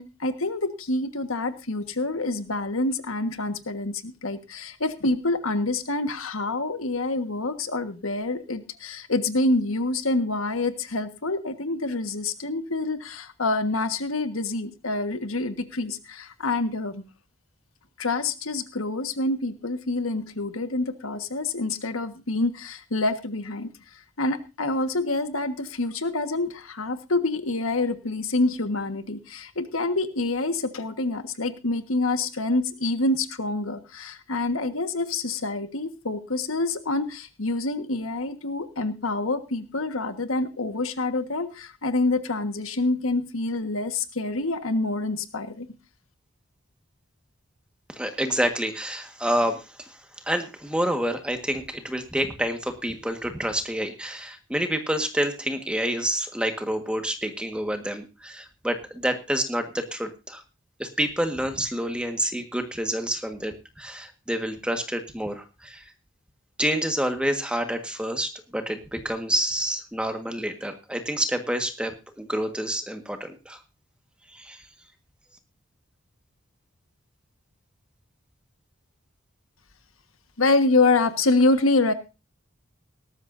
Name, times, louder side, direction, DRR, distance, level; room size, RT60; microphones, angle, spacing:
voice 1, 0.0-17.0 18.0-45.7 80.4-81.9, left 2 dB, 85° left, 9 dB, 1.5 m, -26 dB
voice 2, 47.9-49.9 50.3-60.4 60.8-65.8 66.6-73.6 74.3-74.6, right 1 dB, 5° right, 6 dB, 1.5 m, -28 dB
18.0 x 13.5 x 2.7 m, 0.29 s
head